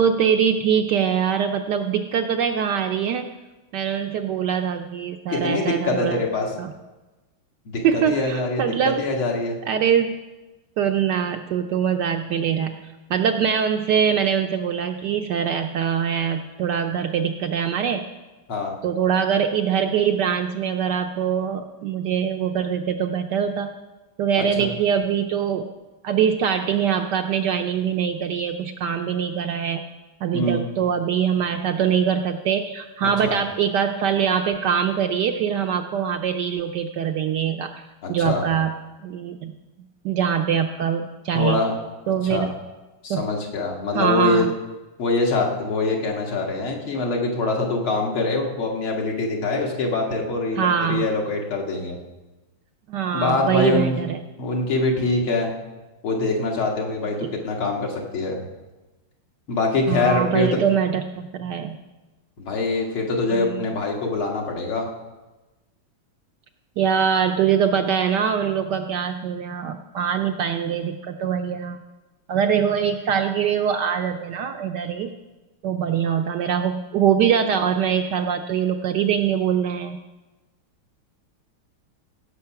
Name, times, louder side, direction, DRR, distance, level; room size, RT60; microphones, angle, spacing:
voice 1, 0.0-3.3 3.7-6.2 6.6-6.7 7.8-9.0 9.7-10.2 10.8-12.8 13.1-18.1 18.8-23.7 24.2-25.7 26.0-29.8 30.2-38.7 39.0-39.5 40.0-41.6 42.1-42.5 43.1-43.2 43.9-44.5 50.6-51.1 52.9-54.2 57.2-57.3 59.9-61.8 63.3-63.7 66.8-71.8 72.3-75.1 75.6-80.0, right 8 dB, 70° right, 5 dB, 1.0 m, -23 dB
voice 2, 5.3-6.5 7.7-9.6 18.5-18.7 24.6-24.7 30.3-30.6 33.2-33.4 38.0-38.4 41.3-41.8 42.2-42.5 43.0-44.5 45.0-52.0 53.1-54.0 54.4-55.6 56.0-58.4 59.5-60.6 62.4-64.9, left 3 dB, 75° left, 0 dB, 2.6 m, -24 dB
16.5 x 7.1 x 5.7 m, 1.1 s
omnidirectional pair, 2.3 m